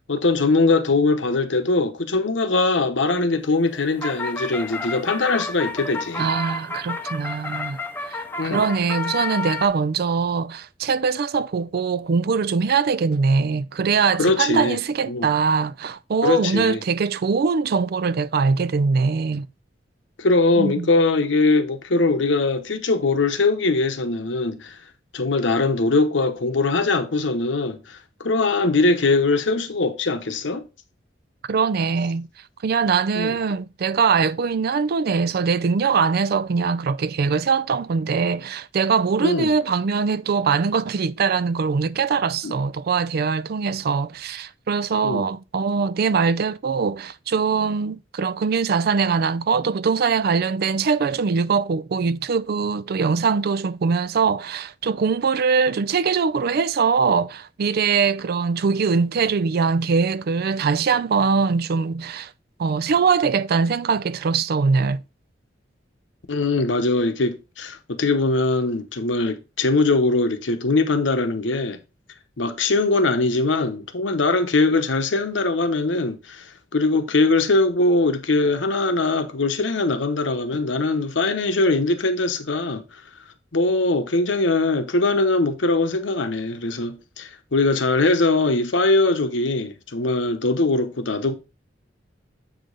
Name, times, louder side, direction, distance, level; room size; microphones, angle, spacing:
voice 1, 0.1-6.3 8.4-8.6 14.2-14.8 15.1-15.3 16.2-16.8 20.2-24.8 25.1-30.6 33.1-33.3 39.2-39.5 42.4-42.5 45.0-45.3 66.3-71.8 72.4-82.8 83.5-91.3, left 3 dB, 80° left, 0.9 m, -21 dB
sound 1, 3.5-9.7, left 2 dB, 10° left, 0.6 m, -31 dB
voice 2, 6.2-7.8 8.1-19.5 20.6-20.9 31.5-32.3 32.6-62.3 62.6-65.0, right 5 dB, 55° right, 0.4 m, -22 dB
7.7 x 5.2 x 3.9 m
head